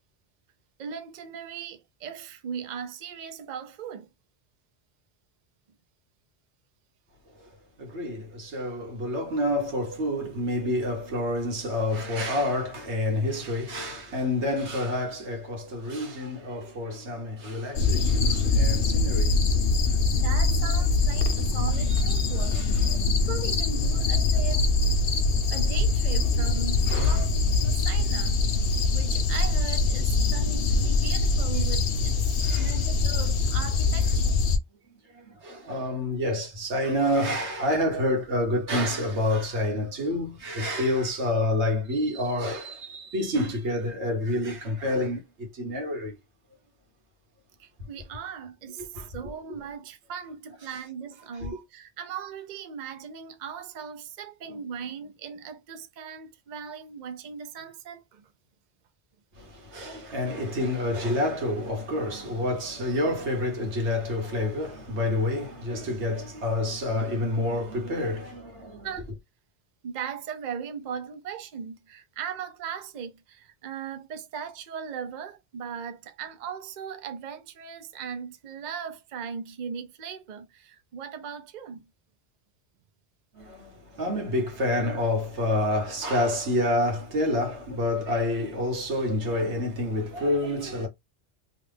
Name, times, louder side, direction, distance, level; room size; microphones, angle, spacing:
voice 1, 0.8-4.1 20.1-22.7 23.1-24.7 25.5-28.4 28.9-34.4 37.7-37.8 47.6-58.3 68.8-69.1 69.8-81.9, right 7 dB, 50° right, 0.6 m, -38 dB
voice 2, 7.8-19.4 21.9-22.0 22.5-23.0 26.9-27.3 31.1-31.2 32.4-32.9 35.1-46.1 48.8-48.9 49.2-49.3 51.4-51.6 59.3-68.9 83.3-90.9, left 1 dB, 85° right, 1.5 m, -28 dB
sound 1, 17.8-34.6, left 3 dB, 65° left, 0.7 m, -23 dB
3.2 x 2.3 x 3.2 m
omnidirectional pair, 1.1 m